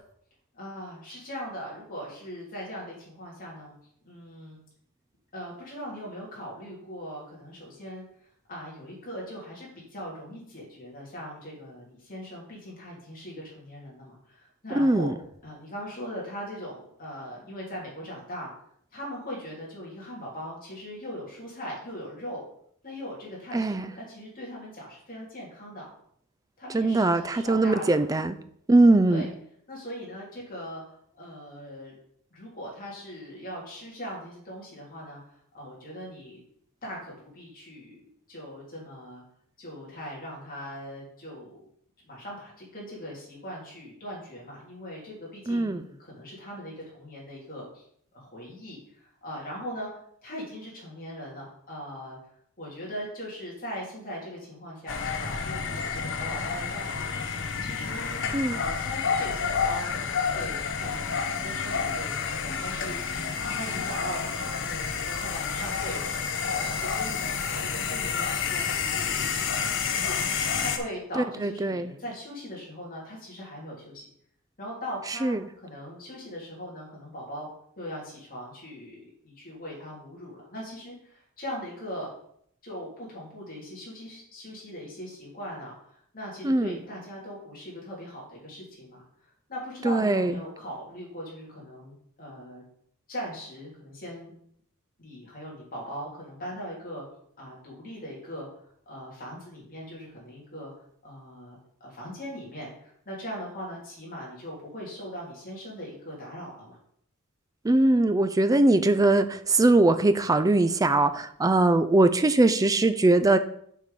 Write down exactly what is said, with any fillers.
呃，是这样的，如果是在这样的情况下呢，嗯，呃，不知道你有没有考虑过，可能首先，啊，有一个就还是比较容易解决的，像这个你先生，毕竟他已经是一个成年人了嘛。那然后，嗯。呃，你刚刚说的他这种，呃，因为在美国长大，他们会觉得就一个汉堡包，其实又有蔬菜又有肉，那又有这个碳水，哎。那其实对他们讲是非常健康的，他们也真的，是从它就那么小这样简单。对，嗯。那所以呢，这个，呃，如果他是要吃这样的一些东西的话呢，呃，我觉得你大可不必去就这么就太让他就马上把这跟这个习惯去断绝嘛。因为这个毕嗯。竟可能是他们的一个童年的一个，呃，回忆。呃，然后呢，他已经是成年人了，呃，我觉得就是在现在这个情况下呢，老用的这个头脑风暴嘛，其实，嗯。呃，虽然说这个汉堡包可能会让你先生会很喜欢，但是他还没长到很大，那个比如说快要上岁数，呃，其实可能对你们来说不是一个习惯。啊，它会导对致就是你们对对。在休息的时候呢，他其实还没有休息，然后到他是。可能休息的时候呢，可能宝宝又要起床去你去喂他母乳了。那其实这样的一个就不同步的一些休息休息的一些习惯啊，那其实对嗯。大家都不是一个特别好的一个事情嘛。那不知道你有没对。有考虑过，就是可能，呃，暂时可能先你还有你宝宝可能搬到一个，啊，独立的一个，呃，房子里面，就是可能一个，呃，呃，房间里面，那这样的话呢，起码你就不会受到你先生的一个打扰了嘛。嗯，我觉得你这个思路我可以考虑一下哦。呃，我确确实实觉得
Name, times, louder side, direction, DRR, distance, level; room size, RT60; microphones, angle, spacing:
voice 1, 0.5-3.7 4.0-4.6 5.3-15.1 15.4-18.5 18.9-22.4 22.8-25.8 26.6-28.0 29.1-29.3 29.7-30.8 31.1-32.0 32.3-36.4 36.8-38.0 38.3-39.2 39.6-41.6 42.0-47.8 48.1-52.2 52.6-57.2 57.6-58.2 58.5-70.3 70.6-74.0 74.6-77.5 77.8-82.1 82.6-92.6 93.1-94.3 95.0-97.0 97.4-98.5 98.9-100.7 101.0-106.8, equal, 40° left, -4 dB, 3.2 m, -40 dB
voice 2, 14.8-15.1 23.5-23.9 26.7-28.4 28.7-29.2 45.5-45.8 58.3-58.6 71.4-71.9 75.2-75.4 86.4-86.7 89.8-90.3 107.6-113.4, right 2 dB, 15° right, 11 dB, 0.4 m, -21 dB
sound 1, 54.9-70.8, left 6 dB, 60° left, 0.9 m, -29 dB
6.7 x 4.8 x 5.2 m, 0.67 s
head